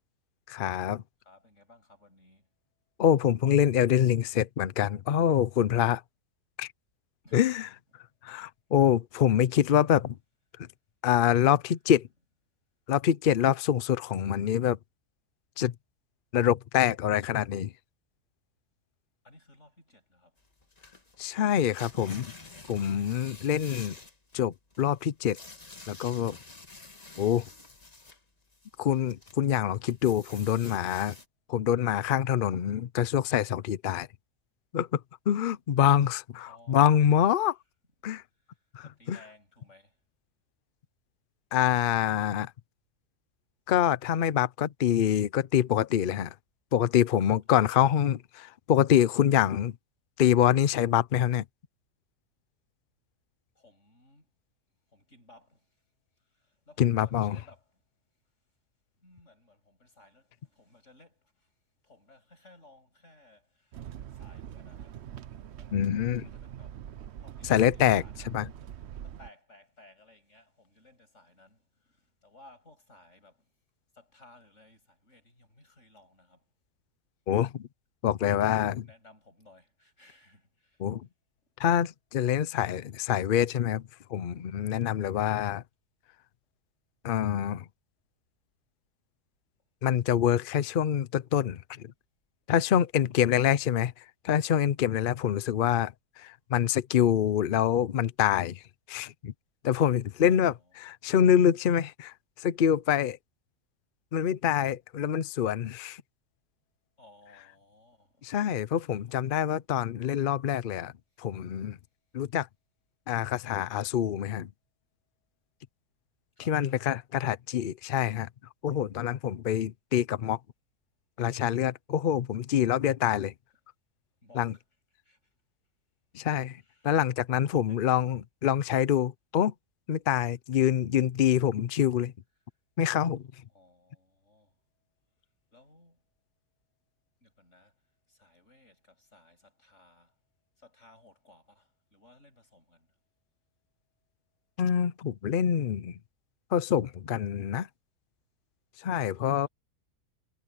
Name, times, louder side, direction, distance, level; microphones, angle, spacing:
voice 1, 0.5-1.0 3.0-6.0 6.6-6.7 7.3-7.7 8.2-10.2 11.0-12.1 12.9-14.8 15.6-15.7 16.3-17.7 21.2-22.3 22.7-23.9 24.3-25.4 25.9-26.4 27.2-27.5 28.8-31.2 31.5-34.1 34.7-35.0 35.3-37.6 38.0-38.2 38.7-39.2 41.5-42.5 43.7-46.3 46.7-49.8 50.2-51.4 56.8-57.4 65.7-66.3 67.4-68.5 77.3-77.7 78.0-78.9 80.8-81.1 81.6-83.8 84.1-85.6 87.0-87.6 89.8-91.9 92.5-98.6 98.9-99.3 99.6-103.2 104.1-106.0 108.2-110.9 111.2-111.8 112.1-112.5 113.1-114.5 116.5-118.3 118.6-120.4 121.2-123.3 124.3-124.5 126.1-129.5 129.9-132.1 132.8-133.2 144.6-146.0 146.5-147.7 148.8-149.5, left 10 dB, 75° left, 0.4 m, -26 dB
voice 2, 1.2-2.5 7.2-7.6 8.0-8.2 19.2-20.4 36.5-36.9 38.5-40.0 53.5-54.3 54.9-55.8 56.2-57.8 59.0-61.5 61.8-65.0 65.6-65.9 66.2-66.8 67.2-68.6 68.9-73.5 73.9-76.5 78.8-80.8 100.3-100.7 107.0-108.3 116.4-116.9 124.2-124.6 125.0-125.3 126.6-126.9 127.7-127.8 133.5-134.6 135.5-136.0 137.2-137.8 138.1-140.2 140.6-143.0 149.2-149.5, left 2 dB, 45° left, 7.5 m, -59 dB
sound 1, 20.4-28.2 28.5-31.2, left 3 dB, 25° left, 1.6 m, -49 dB
sound 2, 63.7-69.3, right 10 dB, 55° right, 0.8 m, -43 dB
omnidirectional pair, 1.7 m